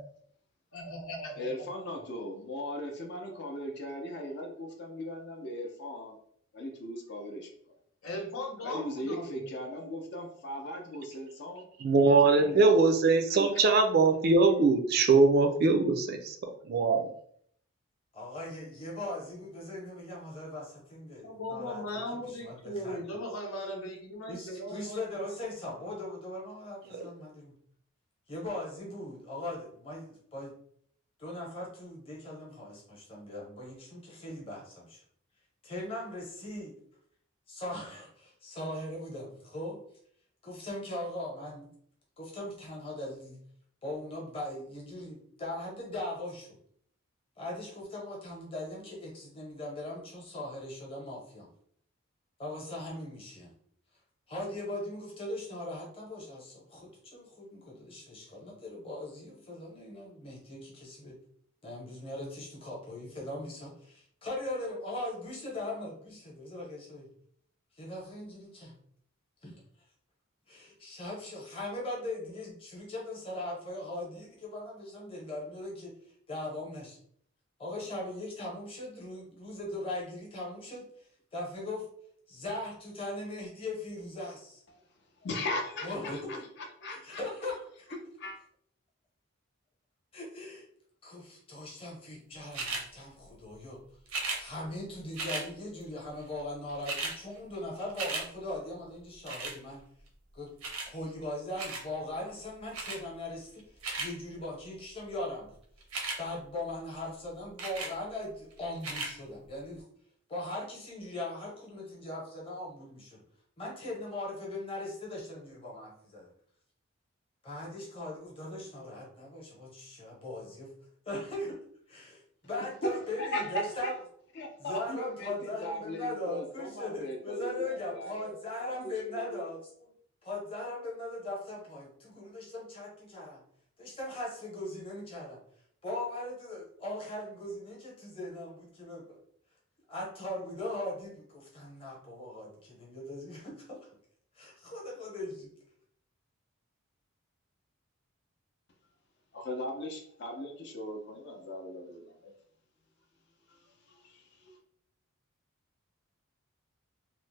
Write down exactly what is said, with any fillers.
عرفان ناتو معارفه منو کاور کردی، حقیقت گفتم میبندم به عرفان ولی تو روز کاورش میکنم. عرفان ولی روز یک فکر کردم گفتم فقط حسین سام. معارفه حسین سام چقدر مافیا بود، شو مافیا بود حسین سام. آقا یه, یه بازی بود بذار اینو بگم حاضر وسطیم ده بابا من بودی تو میخوای منو بگیری من گوش بده حسین سام بابا دو دوباره ما من یه بازی بود آقا ما با دو نفر تو دکل نمیخوام اسمشتم بیارم، با یکیشون که خیلی بحثم شد، ترنم رسید ساحره بودم، خب گفتم که آقا من گفتم که تنها دلیل با اونا با یه جوری در حد دعوا شد، بعدش گفتم آقا تنها دلیلم که اکسید نمیدم برم چون ساحره شدم مافیا و واسه همین میشیم. حال یه بادی میگفت داداش ناراحت نباش اصلا خودتو چرا خود میکنه داداش اشکال نداره بازی و فلان اینا، مهدیه که کسی به نه امروز میارتش تو کاپویی فلان میسا کاری ندارم آقا گوشت درم ند گوشت بذار قشنگ یه دفعه اینجوری کرد شب شد همه بعد دیگه شروع کردن سر حرفای هادی دیگه منم داشتم دلدار میاره که دعوام نشه. آقا شب یک تموم شد، روز دو رایگیری تموم شد، دفعه گفت زهر تو تن مهدی فیروزه است. گفت داشتم فکر کردم خدایا همه تو دیگری یه جوری همه واقعا ناراحتی چون اون دو نفر واقعا خدا عادی هم اینجا شاهد من کلی بازی دارم واقعا اصلا من ترم نرسید یه جوری با که یکیشتم یارم بود بعد با من حرف زدم واقعا آمبول شدم، یعنی با هر کسی اینجوری هم هر کدومت اینجا حرف زدم آمبول میشد. من ترم معارفه بهم نرسیده داشتم اینجوری با من حرف زدم، بعدش کار بود داداش ناراحت نباشه با چه بازی بعد ببین داشتم زهرم پادزهرم بهم نداد بذار بگم پادزهرم بهم نداد پادزهرم بهم نداد رفتم پایین تو گروه داشتم چت میکردم داشتم حذف گزینه میکردم باورت آخرین گزینه که تو ذهنم بود که من عطار بوده هادی بود گفتم نه بابا هادی که نمیاد از این خود خودش آخه قبلش قبل اینکه شروع کنیم من زرده داده بودم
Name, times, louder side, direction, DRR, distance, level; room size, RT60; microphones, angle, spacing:
voice 1, 0.7-1.7 8.0-9.5 21.2-25.0, left 1 dB, 85° left, 1 dB, 0.8 m, -38 dB
voice 2, 1.4-6.2 6.5-7.5 8.6-11.7 12.0-12.7 13.5-13.6 85.2-87.2 88.2-88.4 122.8-123.9 124.3-129.5 149.3-152.3, left 1 dB, 55° left, 3 dB, 0.5 m, -38 dB
voice 3, 11.8-16.2 16.7-17.1, right 3 dB, 45° right, 6 dB, 0.3 m, -22 dB
voice 4, 18.2-23.0 24.3-27.5 28.3-30.5 31.2-35.0 35.6-36.7 37.5-39.8 40.4-41.7 42.2-43.4 43.8-46.5 47.4-51.5 52.4-53.5 54.3-61.2 61.6-67.1 67.8-68.7 69.4-69.5 70.5-75.9 76.3-77.0 77.6-80.8 81.3-81.9 82.3-84.6 85.8-86.4 86.9-88.0 90.1-90.6 91.0-93.8 94.4-99.8 100.3-100.5 100.9-103.6 104.0-105.5 106.2-109.8 110.3-113.2 113.6-116.3 117.4-120.7 121.1-121.6 121.9-123.9 124.6-129.9 130.2-133.4 133.8-135.4 135.8-139.2 139.9-143.8 144.3-145.5, left 1 dB, 25° left, -3 dB, 0.9 m, -40 dB
sound 1, 92.5-92.9 94.1-94.4 95.1-95.5 96.4-96.5 96.7-97.2 97.5-98.3 99.3-99.6 100.6-100.9 101.6-101.9 102.7-103.0 103.6-104.1 105.8-106.2 107.6-107.9 108.8-109.1 109.8-109.9, right 3 dB, 90° right, 0.6 m, -35 dB
3.1 x 2.0 x 3.2 m, 0.64 s
head